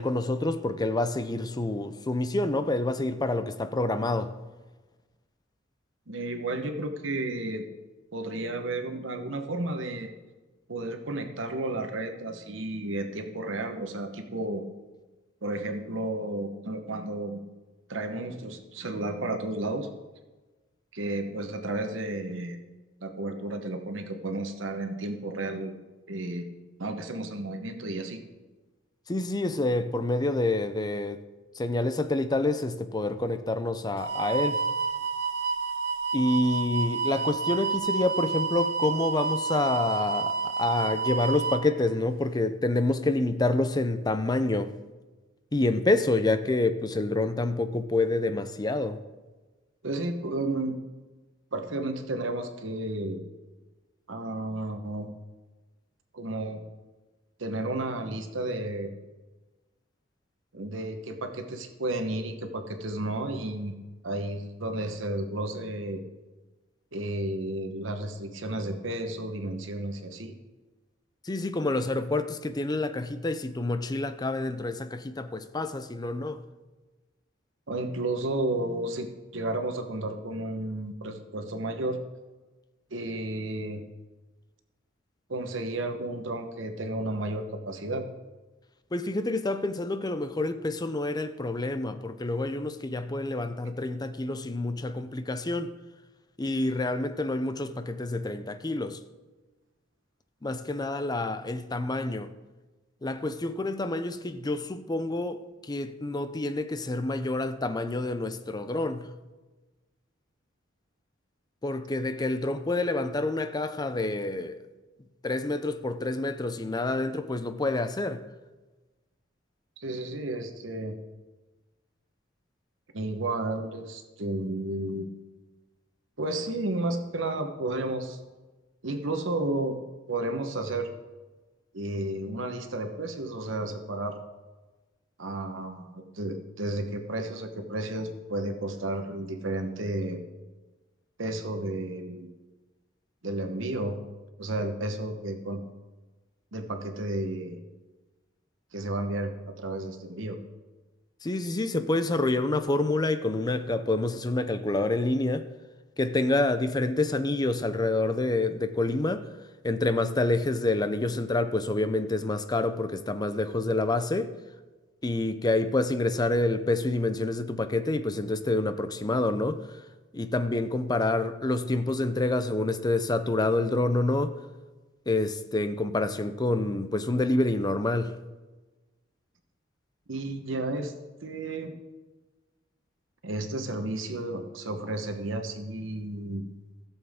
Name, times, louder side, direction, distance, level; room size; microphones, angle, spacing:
voice 1, 0.0-4.3 29.1-31.2 31.6-34.6 36.1-44.7 45.5-49.0 71.2-76.4 88.9-95.7 96.4-99.0 100.4-102.3 103.0-105.4 105.7-109.1 111.6-114.6 115.2-118.2 151.2-155.5 156.0-159.2 159.6-164.3 165.0-169.6 170.1-174.4 175.1-178.1, left 2 dB, 20° left, 0.5 m, -27 dB
voice 2, 6.1-7.6 8.1-10.1 10.7-14.6 15.4-17.4 17.9-19.9 20.9-22.6 23.0-25.8 26.1-26.5 26.8-28.2 49.8-50.8 51.5-53.2 54.1-55.1 56.1-56.6 57.4-58.9 60.5-63.8 64.0-66.0 66.9-70.3 77.7-79.1 79.3-82.0 82.9-83.8 85.3-88.0 119.8-120.9 122.9-125.1 126.2-128.2 128.8-129.8 130.1-130.9 131.7-134.2 135.2-140.2 141.2-142.3 143.2-144.0 144.4-145.6 146.5-147.6 148.7-150.4 180.1-180.9 181.2-181.7 183.2-186.4, right 2 dB, 75° right, 1.1 m, -32 dB
sound 1, 34.0-41.6, right 5 dB, 55° right, 0.8 m, -29 dB
16.0 x 7.2 x 3.6 m
head